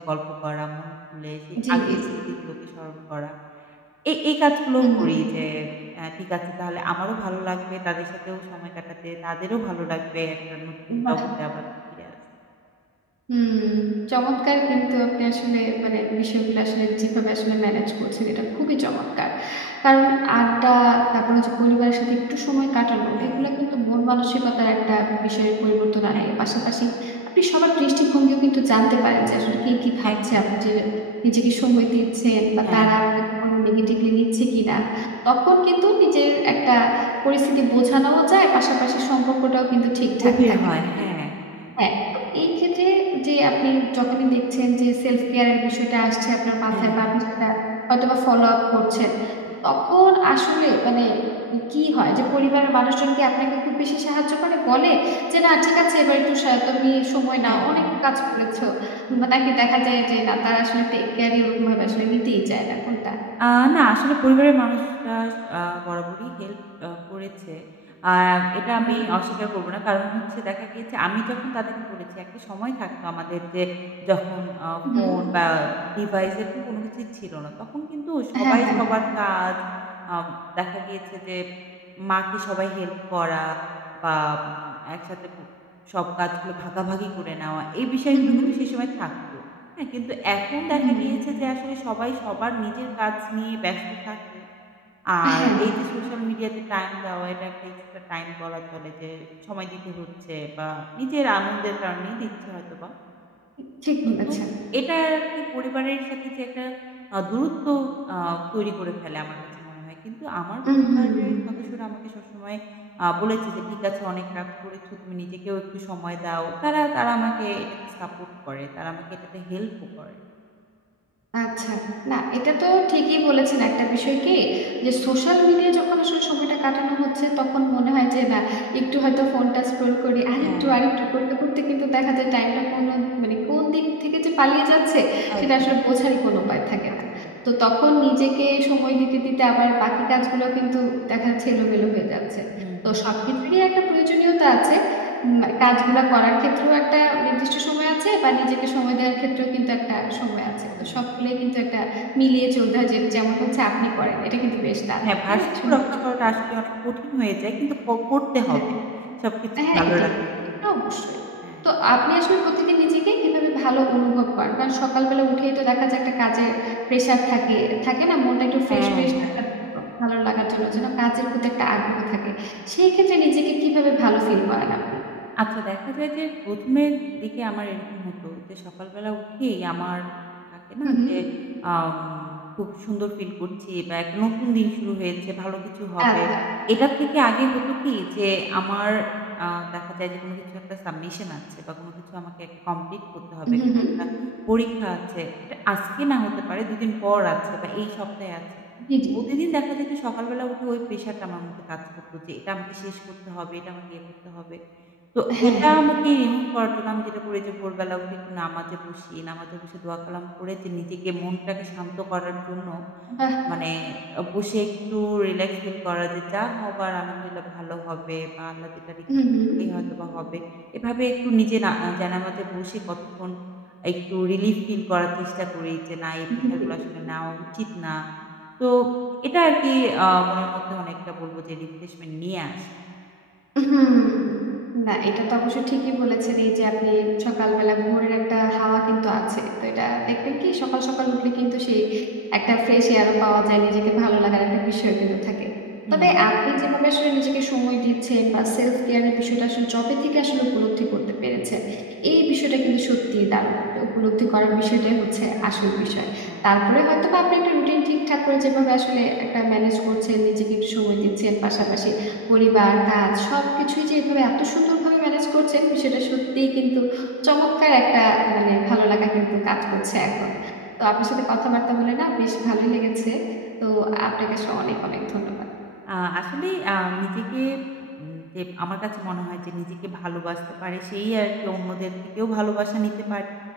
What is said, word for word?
গল্প করা, মন খুলে সেই জি, জি, আগের জি। স্মৃতিগুলোকে স্মরণ করা। এই এই কাজগুলোও হুম, করি হুম। যে অ্যা ঠিক আছে তাহলে আমারও ভালো লাগবে তাদের সাথেও সময় কাটাতে, তাদেরও ভালো লাগবে একটা নতুন বাহ! জগতে আবার ফিরে আসতে। হুম, চমৎকার কিন্তু আপনি আসলে মানে বিষয়গুলো আসলে যেভাবে আসলে ম্যানেজ করছেন এটা খুবই চমৎকার। কারণ আড্ডা, তারপর হচ্ছে পরিবারের সাথে একটু সময় কাটানো হ্যাঁ। এগুলা কিন্তু মন মানসিকতার একটা বিষয়ে পরিবর্তন আনে। একদম। পাশাপাশি আপনি সবার দৃষ্টিভঙ্গিও কিন্তু জানতে পারেন যে আসলে কে কি ভাবছে, একদম। আপনি যে নিজেকে সময় দিচ্ছেন বা হ্যাঁ, তারা হ্যাঁ। আপনাকে কোনো নেগেটিভলি নিচ্ছে কিনা। তখন কিন্তু নিজের একটা পরিস্থিতি বোঝানোও যায়, পাশাপাশি সম্পর্কটাও কিন্তু ঠিকঠাক গভীর থাকে। হয়, হ্যাঁ। হ্যাঁ, তো এই ক্ষেত্রে যে আপনি যখনই দেখছেন যে সেলফ কেয়ার এর বিষয়টা আসছে আপনার হ্যাঁ, মাথায় বা হ্যাঁ। আপনি সেটা হয়তোবা ফলো আপ করছেন। তখন আসলে মানে কি হয় যে পরিবারের মানুষজন কি আপনাকে খুব বেশি সাহায্য করে? বলে যে, "না ঠিক আছে এবার একটু সা তুমি সময় নাও। হ্যাঁ, অনেক হ্যাঁ। তো কাজ করেছো।" বা নাকি দেখা যায় যে না তারা আসলে টেক কেয়ার ই ওরকমভাবে আসলে নিতেই চায় না কোনটা? আ না আসলে পরিবারের মানুষরা আ বরাবরই হেল্প আ করেছে। আ এটা আমি হুম। অস্বীকার করব না। কারণ হচ্ছে দেখা গিয়েছে আমি যখন তাদেরকে বলেছি একটা সময় থাকতো আমাদের যে যখন আ হুম। ফোন বা ডিভাইস এরকম কোন কিছুই ছিল না। তখন কিন্তু হ্যাঁ, সবাই হ্যাঁ। সবার কাজ আম দেখা গিয়েছে যে মাকে সবাই হেল্প করা বা উম একসাথে ব সব কাজগুলো ভাগাভাগি করে নেওয়া। এই হুম, বিষয়গুলো হুম। কিন্তু সেই সময় থাকতো। হ্যাঁ, কিন্তু এখন দেখা হুম। গিয়েছে যে আসলে সবাই সবার নিজের কাজ নিয়ে ব্যস্ত থাকে। আর হ্যাঁ। এই যে সোশ্যাল মিডিয়াতে টাইম দেওয়া এটা একটা এক্সট্রা টাইম বলা চলে যে সময় দিতে হচ্ছে বা নিজের আনন্দের কারণেই দিচ্ছে হয়তোবা। ঠিক কিন্তু বলেছেন। এটা আরকি পরিবারের সাথে যে একটা আ দূরত্ব আ তৈরি করে ফেলে আমার কাছে মনে হয়। কিন্তু আমার উম পরিবারের হুম। সদস্যরা আমাকে সবসময় আ বলেছে যে, "ঠিক আছে অনেক কাজ করেছো, তুমি নিজেকেও একটু সময় দাও।" তারা তারা আমাকে এটাতে সাপোর্ট করে। তারা আমাকে এটাতে হেল্পও করে। আচ্ছা। না, এটা তো ঠিকই বলেছেন। একটা বিষয় কি যে সোশ্যাল মিডিয়ায় যখন আসলে সময়টা কাটানো হচ্ছে তখন মনে হয় যে না একটু হয়তো ফোনটা স্ক্রল করি। আরেকটু, হ্যাঁ। আরেকটু করতে, করতে কিন্তু দেখা যায় টাইমটা কোন মানে কোন দিক থেকে যে পালিয়ে যাচ্ছে সেটা একদম। আসলে বোঝারই কোন উপায় থাকে না। একদম। তো তখন নিজেকে সময় দিতে, দিতে আবার বাকি কাজগুলো কিন্তু দেখা যাচ্ছে এলোমেলো হয়ে যাচ্ছে। হুম, তো হুম। সবকিছুরই একটা প্রয়োজনীয়তা আছে। উম কাজগুলা করার ক্ষেত্রেও একটা নির্দিষ্ট সময় আছে বা নিজেকে সময় দেওয়ার ক্ষেত্রেও কিন্তু একটা সময় আছে। তো সময় আছে। সবগুলোই কিন্তু একটা মিলিয়ে চলতে হয় যে যেমনটা হচ্ছে আপনি করেন। এটা কিন্তু বেশ দারুণ। হ্যাঁ, হ্যাঁ? ভারসাম্য শুনে রক্ষা বেশ করাটা আসলে অনেক কঠিন হয়ে যায়। কিন্তু ক করতে হ্যাঁ। হবে। সবকিছু হ্যাঁ, ভালো এটাই। রাখার জন্য। এটা অবশ্যই। হ্যাঁ। তো আপনি আসলে প্রতিদিন নিজেকে কিভাবে ভালো অনুভব করেন? কারণ সকালবেলা উঠেই তো দেখা যায় একটা কাজের প্রেশার থাকে। থাকে না? মনটা একটু ফ্রেশ, হ্যাঁ, ফ্রেশ হ্যাঁ। থাকার জন্য, ভালো লাগার জন্য যেন কাজের প্রতি একটা আগ্রহ থাকে। সেই ক্ষেত্রে নিজেকে কিভাবে ভালো ফিল করান আপনি? আচ্ছা দেখা যায় যে প্রথম এর দিকে আমার এরকম হতো যে সকালবেলা উঠেই আমার থাকে না হু, হু। যে আম খুব সুন্দর ফিল করছি বা একটা নতুন দিন শুরু হয়েছে, ভালো কিছু হবে। আচ্ছা। এটার থেকে আগে হতো কি যে আমার আ দেখা যায় যে কোন কিছু একটা সাবমিশন আছে বা কোন কিছু আমাকে একটা কমপ্লিট করতে হবে। হু, কোন হু। একটা পরীক্ষা আছে। এটা আজকে না হতে পারে দুই দিন পর আছে বা এই সপ্তাহে আছে। জি, জি। প্রতিদিন দেখা যেত সকালবেলা উঠে ওই প্রেশারটা আমার মধ্যে কাজ করত যে এটা আমাকে শেষ করতে হবে, এটা আমাকে ইয়ে করতে হবে। তো হ্যাঁ, এটা হ্যাঁ। আমাকে রিমুভ করার জন্য আমি যেটা করি যে ভোরবেলা উঠে একটু নামাজে বসি। নামাজে বসে দোয়া কালাম করে যে নিজেকে মনটাকে শান্ত করার জন্য বাহ! মানে আ বসে একটু রিল্যাক্স ফিল করা যে যা হবার আলহামদুলিল্লাহ ভালো হবে বা আল্লাহ যেটা হু, লিখেছেন হু। সেটাই হয়তোবা হবে। এভাবে একটু নিজে না আ জায়নামাজে বসে কতক্ষণ একটু রিলিফ ফিল করার চেষ্টা করি যে না এই জি, প্রেশার জি। গুলো আসলে নেওয়া উচিত না। তো এটা আরকি আ মনের মধ্যে অনেকটা বলব যে রিফ্রেশমেন্ট নিয়ে আসে। হুম। না, এটা তো অবশ্যই ঠিকই বলেছেন। এই যে আপনি সকালবেলা ভোরের একটা হাওয়া কিন্তু আছে। তো এটা দেখবেন কি সকাল, সকাল উঠলে কিন্তু সেই একটা ফ্রেশ এয়ারও পাওয়া যায়। নিজেকে ভালো লাগার একটা বিষয় কিন্তু থাকে। তবে হুম। আপনি যেভাবে আসলে নিজেকে সময় দিচ্ছেন বা সেলফ কেয়ার এর বিষয়টা আসলে যবে থেকে আসলে উপলব্ধি করতে পেরেছেন, এই বিষয়টা কিন্তু সত্যিই দারুণ। উপলব্ধি করার বিষয়টাই হচ্ছে আসল বিষয়। হ্যাঁ। তারপরে হয়তোবা আপনি একটা রুটিন ঠিকঠাক করে যেভাবে আসলে একটা ম্যানেজ করছেন, নিজেকে একটু সময় দিচ্ছেন, পাশাপাশি পরিবার, কাজ সবকিছুই যে এভাবে এত সুন্দরভাবে ম্যানেজ করছেন, বিষয়টা সত্যিই কিন্তু চমৎকার একটা মানে ভালো লাগা কিন্তু কাজ করছে এখন। তো আপনার সাথে কথাবার্তা বলে না বেশ ভালোই লেগেছে। তো আপনাকে আসলে অনেক, অনেক ধন্যবাদ। আ আসলেই আ নিজেকে উম যে আমার কাছে মনে হয় যে নিজেকে ভালোবাসতে পারে সেই আরকি অন্যদের থেকেও ভালোবাসা নিতে পারে।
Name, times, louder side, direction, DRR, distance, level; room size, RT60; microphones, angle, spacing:
voice 1, 0.1-2.0 2.3-3.4 4.0-5.7 5.9-8.7 9.0-11.6 12.0-12.1 23.2-23.4 26.1-26.5 30.0-30.2 32.6-33.0 40.2-41.7 46.7-47.1 57.4-57.9 59.1-59.3 63.4-67.6 68.0-73.7 74.0-79.6 80.1-81.4 82.0-83.6 84.0-85.4 85.9-89.4 89.8-93.8 94.0-94.4 95.0-97.7 98.1-102.9 104.0-104.4 104.7-106.7 107.1-112.6 113.0-117.7 118.0-119.0 119.3-119.7 120.0-120.1 130.4-130.7 135.3-135.5 137.1-137.4 142.6-142.9 150.7-151.0 155.0-158.6 159.2-159.3 159.7-160.1 160.5-160.7 161.4-161.7 168.7-169.3 175.4-180.1 180.7-181.2 181.6-186.3 186.7-189.1 189.4-190.4 190.7-191.4 191.7-192.8 193.3-193.5 194.5-195.3 195.7-198.4 199.1-201.8 202.3-203.0 203.3-204.0 204.2-204.6 205.1-212.8 213.5-218.7 219.6-220.4 220.7-223.4 223.8-228.1 228.6-228.9 229.2-232.7 245.9-246.3 255.4-255.5 256.2-256.5 261.6-261.7 270.3-270.4 275.9-277.6 278.0-283.2, right 2 dB, 5° right, 4 dB, 0.7 m, -26 dB
voice 2, 1.5-2.0 4.7-5.2 10.9-11.2 13.3-30.9 31.2-40.6 41.0-41.1 41.8-47.6 47.9-49.3 49.6-51.2 51.5-63.2 68.8-69.0 74.8-75.2 78.3-78.8 88.1-88.5 90.7-91.2 95.2-95.6 103.8-104.5 110.6-111.3 121.3-142.2 142.8-150.5 150.8-155.8 158.5-158.6 159.6-159.8 160.6-161.2 161.6-175.0 180.8-181.2 186.0-186.5 193.5-193.9 198.9-199.1 205.3-205.6 213.1-213.4 219.1-219.6 226.4-226.7 233.5-234.5 234.7-242.0 242.3-245.5 245.9-270.5 270.8-273.2 273.6-275.3, right 2 dB, 55° right, 1 dB, 1.4 m, -20 dB
13.5 x 7.1 x 4.1 m, 2.5 s
cardioid pair, 50°, 38 cm